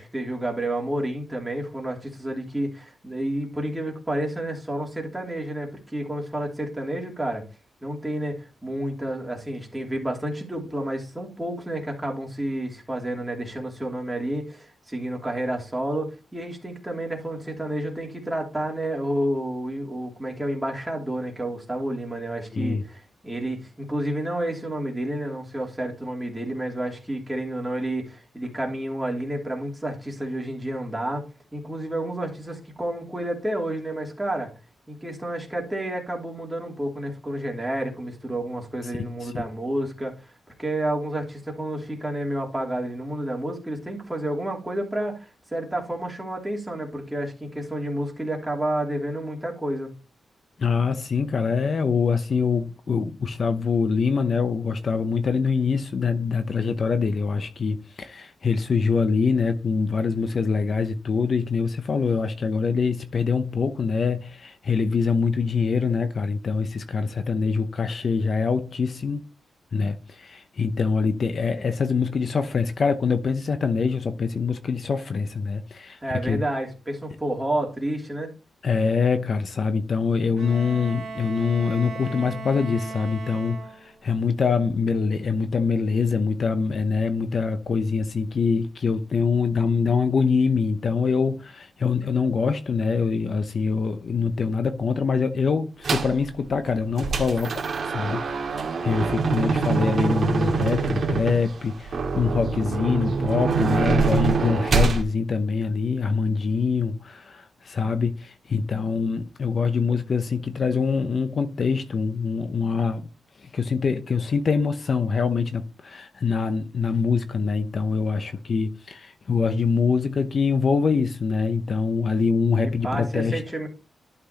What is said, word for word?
Teve o Gabriel Amorim também, foram artistas ali que, e por incrível que pareça, né, só no sertanejo, né? Porque quando se fala de sertanejo, cara, não tem, né, muita, assim, a gente tem vê bastante dupla, mas são poucos, né, que acabam se, se fazendo, né, deixando o seu nome ali, seguindo carreira solo, e a gente tem que também, né, falando de sertanejo, tem que tratar, né, o, o, como é que é, o embaixador, né, que é o Gustavo Lima, né, eu acho que ele, inclusive não é esse o nome dele, né? Não sei ao certo o nome dele, mas eu acho que, querendo ou não, ele, ele caminhou ali, né, para muitos artistas de hoje em dia andar, inclusive alguns artistas que colam com ele até hoje, né? Mas, cara, em questão, acho que até ele acabou mudando um pouco, né? Ficou no genérico, misturou algumas coisas ali no Sim, mundo da sim. música, porque alguns artistas, quando ficam, né, meio apagados ali no mundo da música, eles têm que fazer alguma coisa para, de certa forma, chamar a atenção, né? Porque acho que em questão de música ele acaba devendo muita coisa. Ah, sim, cara, é, o, assim, o, o Gustavo Lima, né, eu gostava muito ali no início da, da trajetória dele, eu acho que ele surgiu ali, né, com várias músicas legais e tudo, e que nem você falou, eu acho que agora ele se perdeu um pouco, né, ele visa muito dinheiro, né, cara, então esses caras sertanejos, o cachê já é altíssimo, né, então ali tem é, essas músicas de sofrência, cara, quando eu penso em sertanejo, eu só penso em música de sofrência, né, É aquele verdade, pensa um forró triste, né? é, cara, sabe? Então eu não, eu não, eu não curto mais por causa disso, sabe? Então é muita, mele, é muita beleza, é muita, é, né, muita coisinha assim que, que eu tenho, dá, um- dá uma agonia em mim. Então eu, eu, eu não gosto, né? Eu, assim, eu não tenho nada contra, mas eu, eu se for pra mim escutar, cara, eu não coloco, sabe? Eu fico, como eu te falei ali, no, no rap, no trap, um rockzinho, no pop, né? Pode ir com um reggaezinho também ali, Armandinho, sabe? Então, eu gosto de músicas assim que trazem um, um contexto, um- um- uma que eu sinta, que eu sinta emoção realmente na, na, na música, né? Então, eu acho que eu gosto de música que envolva isso, né? Então, ali um Que rap de passe esse protesto. sentimento.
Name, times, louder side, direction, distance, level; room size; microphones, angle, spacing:
voice 1, 0.0-7.4 7.8-31.2 31.5-34.5 34.9-40.3 40.6-49.9 76.0-78.3 122.8-123.7, right 1 dB, 10° right, 3.0 m, -30 dB
voice 2, 50.6-69.3 69.7-76.4 78.6-98.5 98.8-113.1 113.4-123.4, left 5 dB, 50° left, 0.8 m, -24 dB
Bowed string instrument, 80.4-84.1, right 4 dB, 75° right, 2.2 m, -37 dB
sound 1, 95.8-96.2 96.7-105.0, right 4 dB, 55° right, 2.0 m, -24 dB
11.5 x 5.9 x 3.0 m
wide cardioid pair, 115°, 0 cm